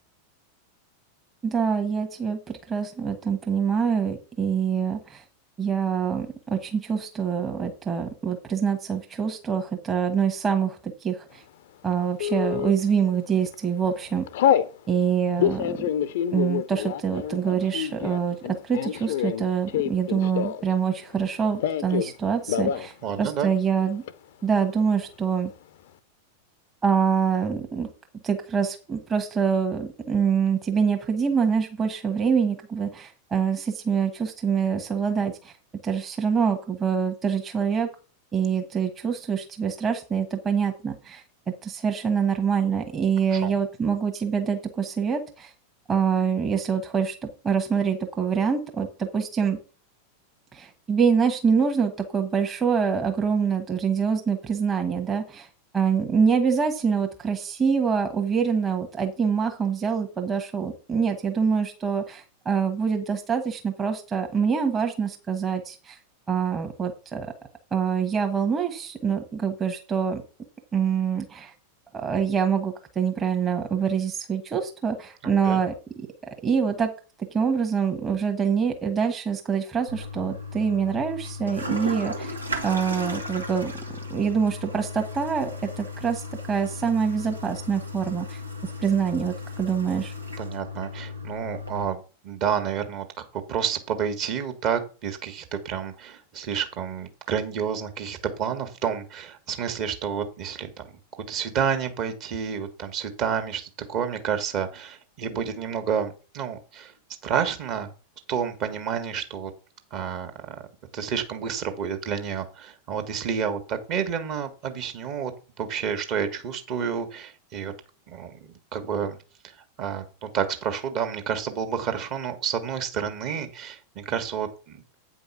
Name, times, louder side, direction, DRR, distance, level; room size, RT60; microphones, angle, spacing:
voice 1, 1.4-5.2 5.6-11.4 11.8-14.2 14.9-15.8 16.3-18.4 18.6-24.0 24.4-25.5 26.8-27.9 28.2-35.5 35.8-37.9 38.3-41.2 41.6-45.5 45.9-49.6 50.5-55.5 55.7-66.0 66.3-67.3 67.7-70.2 70.7-71.5 71.9-75.7 76.4-76.9 77.3-82.3 82.6-83.7 84.1-85.5 85.8-88.4 88.8-90.1, right 6 dB, 20° right, 3 dB, 1.3 m, -25 dB
Telephone, 12.2-12.7 13.3-13.5 13.8-14.7 15.3-20.8 21.0-22.1 22.4-22.9 23.2-23.3 23.5-24.1, left 10 dB, 55° left, 0.6 m, -26 dB
voice 2, 23.0-23.5 43.3-43.6 75.2-75.7 90.4-100.9 101.3-106.9 107.2-107.9 108.3-109.5 109.9-110.5 110.9-115.3 115.6-117.7 118.1-119.2 119.8-124.8, right 7 dB, 40° right, 7 dB, 1.6 m, -30 dB
Toilet flush, 79.9-91.9, left 2 dB, 80° right, 1.3 m, -35 dB
8.8 x 5.3 x 5.7 m, 0.35 s
figure-of-eight pair, 90°, 0 cm